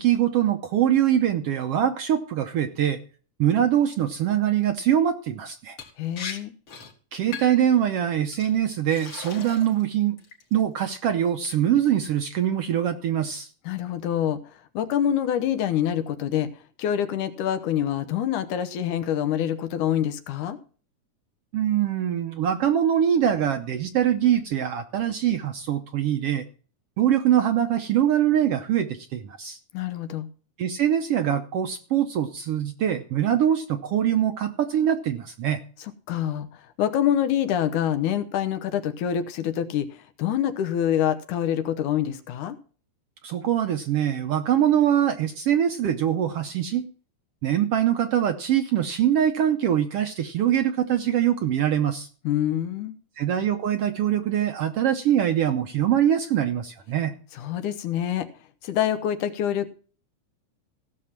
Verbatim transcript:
きごとの交流イベントやワークショップが増えて、村同士のつながりが強まっていますね。へえ。携帯電話や エスエヌエス で相談の部品の貸し借りをスムーズにする仕組みも広がっています。なるほど。若者がリーダーになることで、協力ネットワークにはどんな新しい変化が生まれることが多いんですか？うーん、若者リーダーがデジタル技術や新しい発想を取り入れ、協力の幅が広がる例が増えてきています。なるほど。エスエヌエス や学校、スポーツを通じて村同士の交流も活発になっていますね。そっか。若者リーダーが年配の方と協力するとき、どんな工夫が使われることが多いんですか？そこはですね、若者は エスエヌエス で情報を発信し、年配の方は地域の信頼関係を生かして広げる形がよく見られます。うーん。世代を超えた協力で新しいアイデアも広まりやすくなりますよね。そうですね。世代を超えた協力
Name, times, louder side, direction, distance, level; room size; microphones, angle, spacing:
voice 1, 0.0-3.0 3.4-5.8 7.1-10.2 10.5-13.5 21.5-26.4 27.0-29.6 30.6-35.6 43.2-46.8 47.4-52.1 53.2-57.1, right 10 dB, 75° right, 1.5 m, -23 dB
Liquid, 5.8-5.9 6.2-6.4 6.7-6.9 7.3-7.7 8.3-8.5 8.9-9.8 10.2-10.6, left 6 dB, 50° left, 2.5 m, -38 dB
voice 2, 6.0-6.5 13.7-14.4 14.7-16.5 16.8-20.6 29.7-30.3 36.1-42.6 52.2-52.9 57.4-58.3 58.6-59.7, left 10 dB, 85° left, 2.6 m, -26 dB
16.0 x 6.7 x 5.9 m
omnidirectional pair, 3.5 m